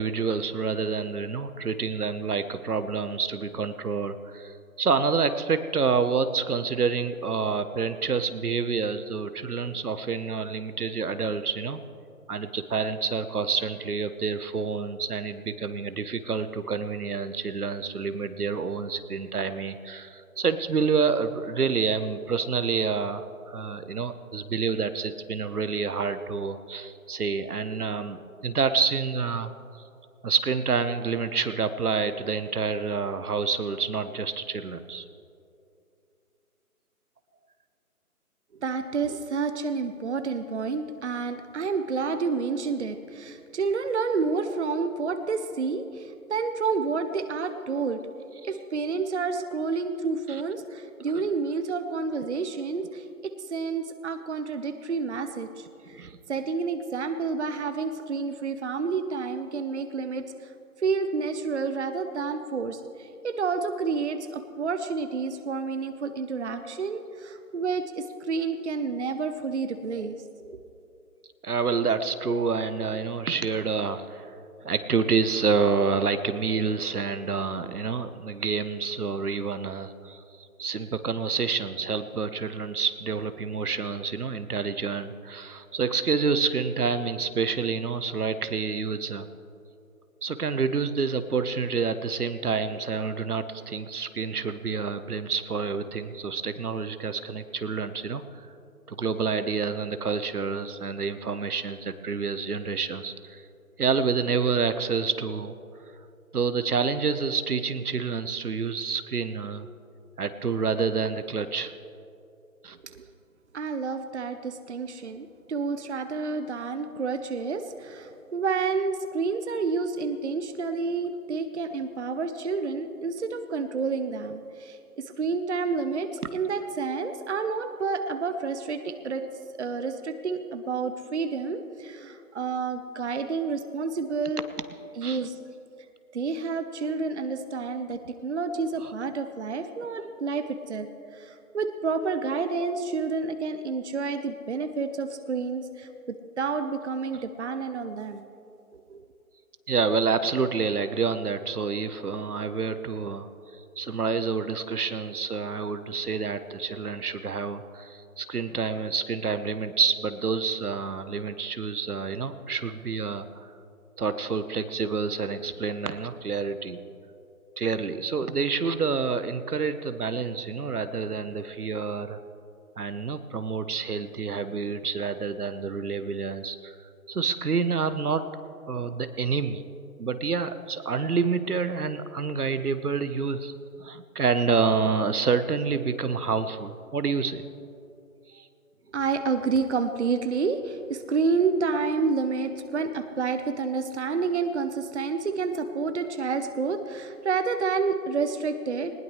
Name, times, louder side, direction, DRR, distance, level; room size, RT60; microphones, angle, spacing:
voice 1, 0.0-11.8 12.3-29.5 30.2-35.0 50.3-50.4 55.9-56.1 71.4-74.3 74.6-80.2 80.6-89.3 90.2-98.5 98.9-103.4 103.8-105.5 106.3-109.7 110.2-111.7 112.6-112.8 135.0-135.2 138.8-138.9 149.7-163.5 164.0-166.8 167.6-172.2 172.8-176.7 177.1-178.3 178.7-179.6 180.0-183.5 183.8-187.4 188.3-188.5, right 5 dB, 80° right, 11 dB, 1.1 m, -28 dB
voice 2, 38.5-48.0 48.4-55.7 56.3-60.5 60.8-70.6 112.8-113.1 113.5-129.3 129.6-134.4 134.9-135.4 136.1-148.2 148.7-149.0 188.9-198.9, right 4 dB, 50° right, 9 dB, 0.9 m, -29 dB
20.0 x 19.5 x 3.2 m, 2.6 s
figure-of-eight pair, 160°, 45 cm